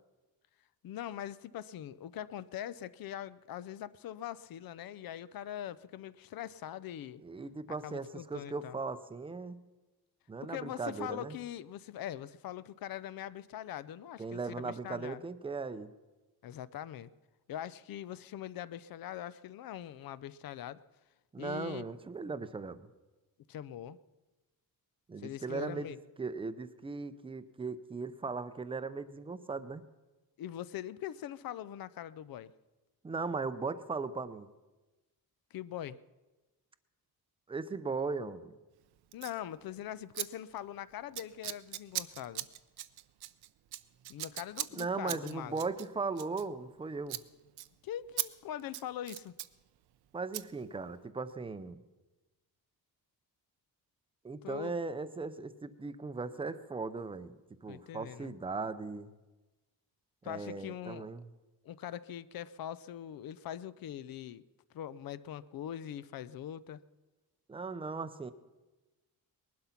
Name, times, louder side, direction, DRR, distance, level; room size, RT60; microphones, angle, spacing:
voice 1, 0.8-7.2 7.7-8.8 10.4-15.2 16.4-17.1 17.5-20.8 21.4-21.9 23.5-24.0 25.2-26.0 30.4-32.5 35.5-36.0 39.1-42.5 44.1-45.6 47.8-49.3 54.4-54.7 57.7-58.4 60.2-61.1 61.6-64.4 64.7-66.8, left 11 dB, 65° left, 17 dB, 0.6 m, -42 dB
voice 2, 7.2-9.6 10.3-11.4 14.2-15.9 21.3-22.9 25.1-29.8 33.0-34.5 37.5-38.5 44.7-47.2 50.1-51.8 54.2-59.1 60.2-61.3 67.5-68.3, right 4 dB, 15° right, 12 dB, 0.5 m, -38 dB
Scissors, 39.1-39.4 40.1-40.3 40.5-40.8 41.1-46.8 47.1-47.3 47.6-47.7 48.2-48.3 48.6-49.5 50.3-50.5, right 14 dB, 90° right, 0.7 m, -40 dB
20.0 x 12.0 x 5.8 m, 1.1 s
wide cardioid pair, 180°, 37 cm